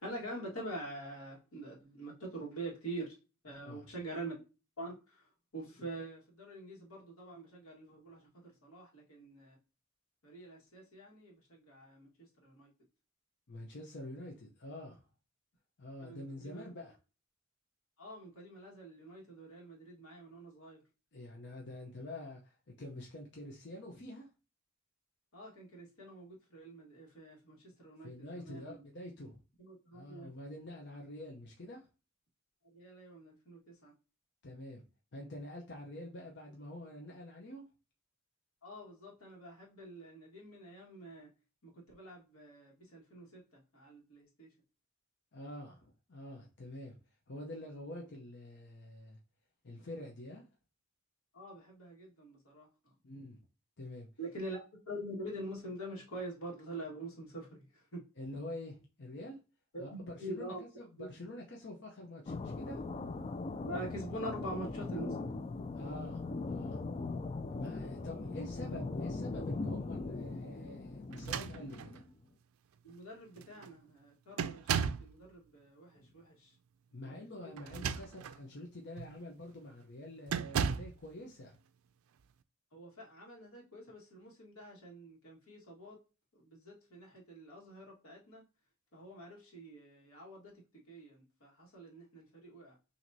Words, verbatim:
انا كمان بتابع آه، ماتشات اوروبيه كتير، آه، اه. وبشجع ريال مدريد طبعا. وفي في الدوري الانجليزي برضو طبعا بشجع ليفربول عشان خاطر صلاح، لكن آه، فريقي الاساسي يعني بشجع مانشستر يونايتد. مانشستر يونايتد، اه. اه، ده من زمان من بقى. اه من قديم الازل اليونايتد وريال مدريد معايا من وانا صغير. يعني ده انت بقى، كان مش كان كريستيانو فيها؟ اه كان كريستيانو موجود في ريال مد... في في مانشستر في يونايتد اليونايتد، اه، زمان بدايته. ألفين اه، وثمانية. وبعدين نقل على الريال، مش كده؟ الريال ايوه من ألفين وتسعة. تمام، فانت نقلت على الريال بقى بعد ما هو نقل عليهم. اه بالظبط، انا بحب ال- النديم من ايام آه، ما كنت بلعب آه، بيس ألفين وستة على البلاي ستيشن. اه. اه، تمام. هو ده اللي غواك ال- الفرق دي، ها؟ اه بحبها جدا بصراحة. امم. تمام. لكن للأسف ريال مدريد الموسم ده مش كويس برضه، طلع بموسم صفري. اللي هو ايه، الريال؟ ريال اه، مدريد برشلونة اه كسب برشلونة كسبوا في اخر ماتش، مش كده؟ آه، كسبونا اربع ماتشات الموسم ده. اه. اه. ما طب ايه السبب ايه السبب ان هم آه، مستواهم قل كده؟ المدرب بتاعنا آه، كارلو انشيلوتي المدرب آه، وحش وحش. مع انه مع انه كسب انشيلوتي ده عمل برضو مع الريال آه، نتائج كويسة. هو فا- عمل نتائج كويسة، بس الموسم ده عشان كان فيه إصابات بالذات في ناحية الأظهرة بتاعتنا، فهو معرفش ي- يعوض ده تكتيكيا، فحصل إن إحنا الفريق وقع.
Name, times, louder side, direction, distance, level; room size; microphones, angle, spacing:
voice 1, 0.0-3.2 3.4-4.3 4.8-5.0 5.5-9.6 10.2-12.1 12.4-12.7 16.0-16.6 18.0-20.8 25.3-28.8 29.6-30.3 32.7-33.9 38.6-41.3 41.6-43.4 43.7-44.5 51.3-52.7 54.2-57.6 57.9-58.0 59.7-60.6 61.0-61.1 63.7-65.4 67.7-68.4 68.7-68.8 72.8-76.5 77.0-77.1 82.7-86.0 86.3-88.4 88.9-90.6 90.9-92.7, right 1 dB, 90° left, 1.8 m, -46 dB
voice 2, 3.5-3.9 13.5-15.0 15.8-17.0 21.1-24.3 28.0-29.4 29.9-31.9 34.4-34.8 35.1-37.7 45.3-46.9 47.3-49.2 49.6-50.4 53.0-53.4 53.8-54.1 58.2-59.4 59.8-62.8 65.7-66.9 67.5-72.0 76.0-76.2 76.9-81.6, left 1 dB, 55° left, 0.8 m, -47 dB
sound 1, 62.3-72.1, left 3 dB, 30° left, 0.4 m, -40 dB
sound 2, 71.1-72.0 72.9-73.0 73.4-73.7 74.4-75.1 77.6-78.4 79.0-79.2 80.3-81.0, right 7 dB, 85° right, 0.4 m, -35 dB
5.9 x 2.9 x 2.8 m
head